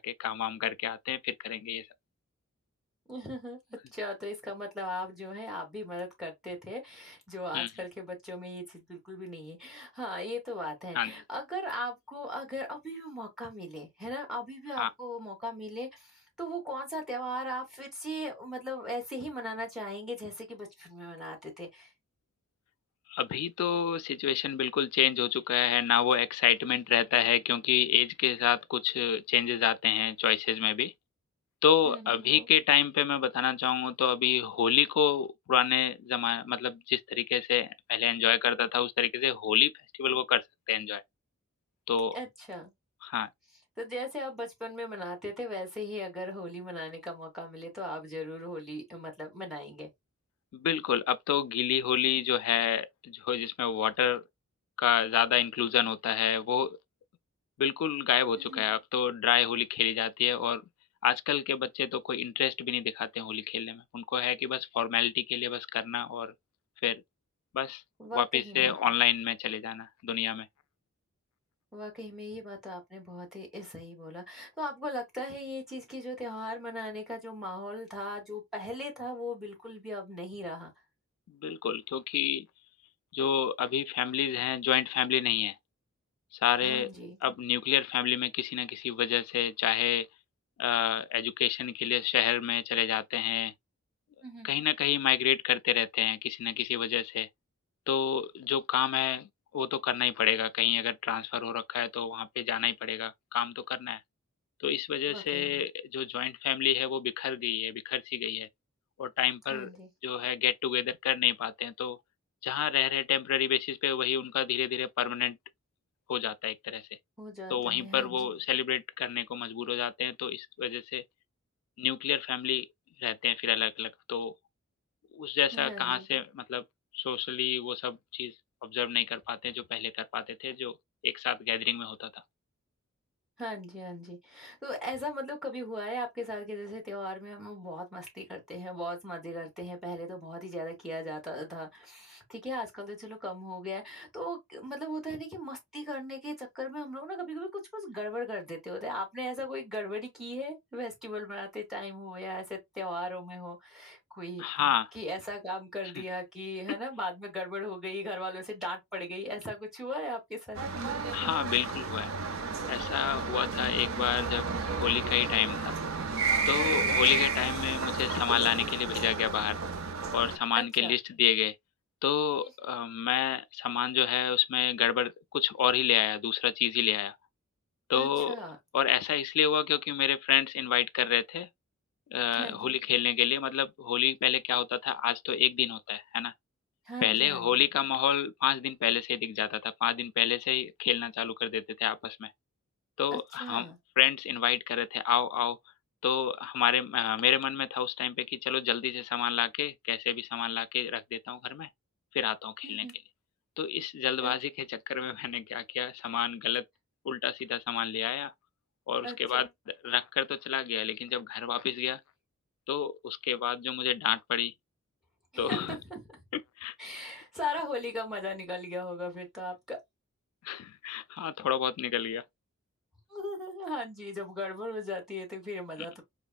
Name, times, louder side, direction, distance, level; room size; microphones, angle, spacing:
voice 1, 0.0-1.9 7.5-7.7 10.9-11.1 14.8-14.9 23.1-30.9 31.6-39.7 40.0-41.0 41.9-42.2 43.0-43.3 50.5-54.2 54.8-56.8 57.6-60.6 61.0-66.3 66.8-67.0 67.5-67.8 68.1-70.5 81.3-82.5 83.1-85.6 86.4-86.9 87.2-90.1 90.6-93.5 94.4-97.3 97.9-99.3 99.5-104.0 104.6-108.5 109.0-109.7 110.0-112.0 112.4-115.4 116.1-116.8 117.5-121.0 121.8-122.7 123.0-124.3 125.1-126.6 126.9-128.3 128.6-130.8 131.0-132.2 154.4-154.9 161.1-162.1 162.7-165.8 166.5-169.6 170.1-171.5 172.0-177.2 177.9-178.4 178.7-181.5 182.1-186.3 187.0-192.3 193.0-193.7 194.0-195.6 196.0-201.7 202.1-202.9 203.6-206.6 207.1-208.3 208.9-209.5 209.8-212.0 212.7-214.5 215.4-215.8 216.3-216.7 220.4-222.2, left 10 dB, 90° left, 0.3 m, -28 dB
voice 2, 3.1-21.9 26.7-26.8 31.8-32.5 42.1-42.7 43.8-49.9 58.4-58.6 68.0-68.7 71.7-80.7 86.6-87.2 94.2-94.5 105.1-105.6 109.5-109.9 117.2-118.2 125.5-126.1 133.4-154.5 154.9-160.6 166.6-166.9 170.6-170.9 177.9-178.6 182.4-182.7 186.8-187.6 193.1-193.8 202.6-202.9 204.2-204.3 209.0-209.4 215.3-216.2 216.8-219.8 223.1-226.0, left 1 dB, ahead, 1.2 m, -38 dB
sound 1, 160.5-170.4, right 5 dB, 70° right, 0.6 m, -32 dB
4.0 x 3.0 x 2.3 m
head